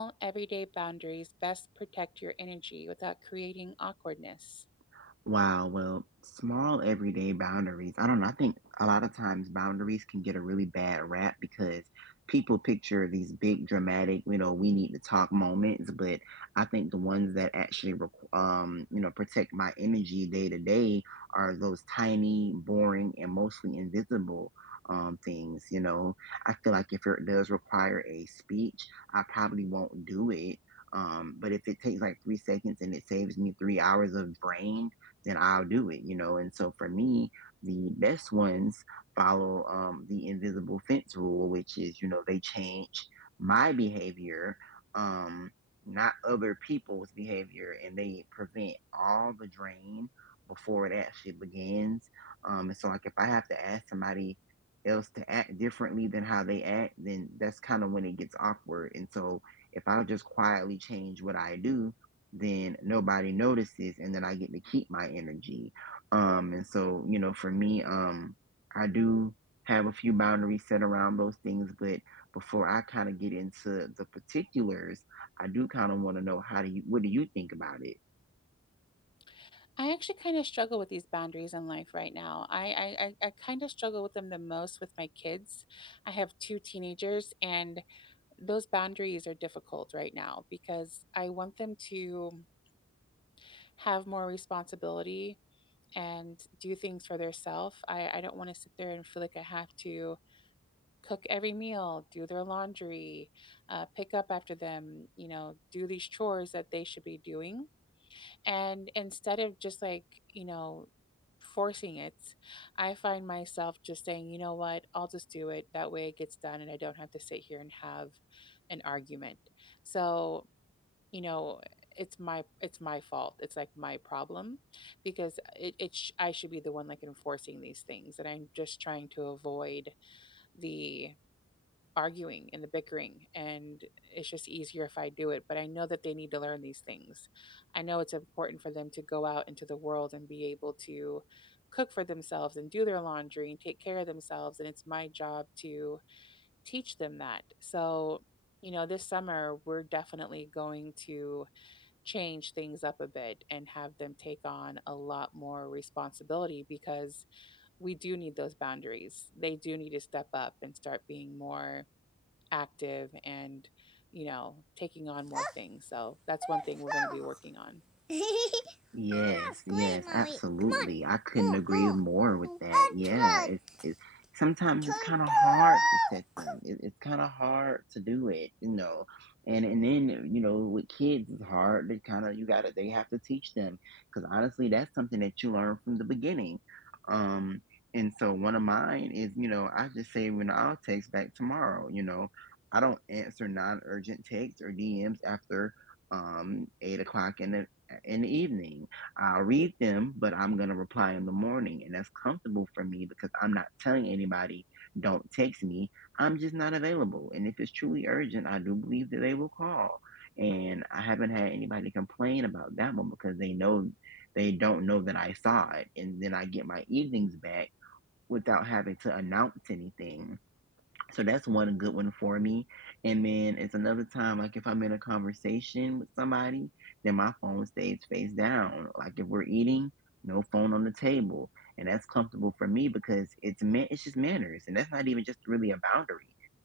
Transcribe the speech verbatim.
Everyday boundaries best protect your energy without creating awkwardness? Wow, well, small everyday boundaries. I don't know. I think a lot of times boundaries can get a really bad rap because people picture these big dramatic, you know, we need to talk moments, but I think the ones that actually requ- um, you know, protect my energy day to day are those tiny, boring, and mostly invisible um things, you know. I feel like if it does require a speech, I probably won't do it. Um, but if it takes like three seconds and it saves me three hours of brain, then I'll do it, you know. And so for me, the best ones follow um, the invisible fence rule, which is, you know, they change my behavior, um, not other people's behavior, and they prevent all the drain before it actually begins. Um, and so, like, if I have to ask somebody else to act differently than how they act, then that's kind of when it gets awkward. And so, if I just quietly change what I do, then nobody notices and then I get to keep my energy. Um and so, you know, for me, um I do have a few boundaries set around those things, but before I kind of get into the particulars, I do kind of want to know how do you what do you think about it? I actually kind of struggle with these boundaries in life right now. I I, I, I kind of struggle with them the most with my kids. I have two teenagers, and those boundaries are difficult right now because I want them to have more responsibility and do things for themselves. I, I don't want to sit there and feel like I have to cook every meal, do their laundry, uh, pick up after them, you know, do these chores that they should be doing. And instead of just like, you know, forcing it, I find myself just saying, you know what, I'll just do it. That way it gets done and I don't have to sit here and have an argument. So, you know, it's my it's my fault. It's like my problem because it, it sh- I should be the one like enforcing these things, and I'm just trying to avoid the arguing and the bickering, and it's just easier if I do it. But I know that they need to learn these things. I know it's important for them to go out into the world and be able to cook for themselves and do their laundry and take care of themselves, and it's my job to teach them that. So, you know, this summer we're definitely going to change things up a bit and have them take on a lot more responsibility because we do need those boundaries. They do need to step up and start being more active and, you know, taking on more things. So that's one thing we're going to be working on. Yes, yes, absolutely. I couldn't agree more with that. Yeah, it's, it's sometimes it's kind of hard to set them. It, it's kind of hard to do it, you know. And and then you know with kids it's hard to kind of you got to they have to teach them because honestly that's something that you learn from the beginning. Um, and so one of mine is you know I just say when I'll text back tomorrow. You know I don't answer non-urgent texts or D Ms after um eight o'clock in the in the evening. I'll read them, but I'm gonna reply in the morning, and that's comfortable for me because I'm not telling anybody don't text me. I'm just not available, and if it's truly urgent, I do believe that they will call. And I haven't had anybody complain about that one because they know they don't know that I saw it, and then I get my evenings back without having to announce anything. So that's one good one for me. And then it's another time, like if I'm in a conversation with somebody, then my phone stays face down. Like if we're eating, no phone on the table. And that's comfortable for me because it's man, it's just manners. And that's not even just really a boundary.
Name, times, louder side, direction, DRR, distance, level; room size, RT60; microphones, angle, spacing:
voice 1, 0.0-4.6 79.3-92.4 93.4-95.3 95.9-100.2 101.0-107.7 108.1-110.0 110.3-110.9 111.4-120.4 121.1-121.6 121.9-131.1 132.0-148.2 148.6-161.8 162.5-167.8, left 2 dB, 25° left, 3.1 m, -38 dB
voice 2, 4.9-6.0 6.3-30.6 30.9-45.5 45.9-50.1 50.5-54.3 54.8-59.4 59.7-61.9 62.3-68.3 68.7-69.3 69.7-77.9 168.9-186.8 187.1-187.6 187.9-195.7 196.1-217.7 218.3-220.4 221.1-229.9 230.2-231.5 231.8-236.5, right 3 dB, 50° right, 1.6 m, -31 dB
Child speech kid speaking, 165.3-165.5 166.4-167.2 168.1-168.7 169.1-170.4 170.6-170.9 171.4-172.0 172.4-173.8 174.8-176.5, right 1 dB, 5° right, 0.6 m, -29 dB
open air
head